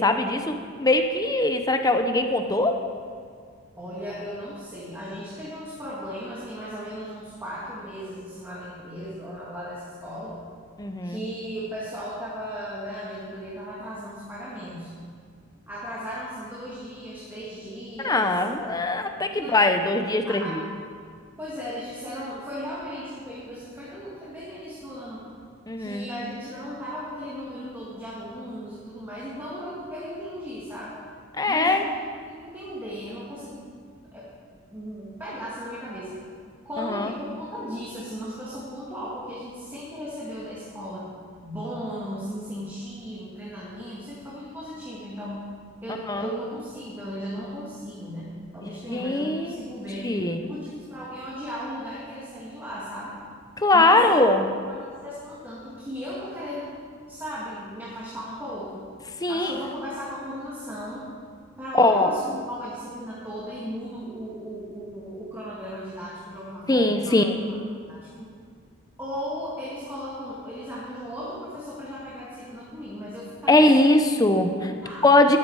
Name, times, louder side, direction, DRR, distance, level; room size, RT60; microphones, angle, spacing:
voice 1, 0.0-2.8 10.8-11.2 18.0-20.6 25.7-26.1 31.4-31.8 36.8-37.1 46.1-46.3 48.9-49.6 50.0-50.4 53.6-54.5 59.2-59.5 61.7-62.1 66.7-67.3 73.5-74.7 75.0-75.4, left 2 dB, 20° left, 6 dB, 0.7 m, -21 dB
voice 2, 3.8-10.4 11.0-14.9 15.7-18.3 19.3-19.6 20.3-20.6 21.4-25.2 25.8-31.0 31.5-32.0 32.4-33.6 34.1-34.3 34.7-36.2 36.7-41.1 41.4-45.5 45.8-53.1 53.7-54.1 54.7-56.7 57.1-58.9 59.3-61.1 61.6-67.2 67.5-67.6 67.9-68.3 69.0-73.6 74.8-75.0, equal, 10° right, -8 dB, 2.1 m, -36 dB
13.0 x 12.5 x 4.8 m, 2.1 s
head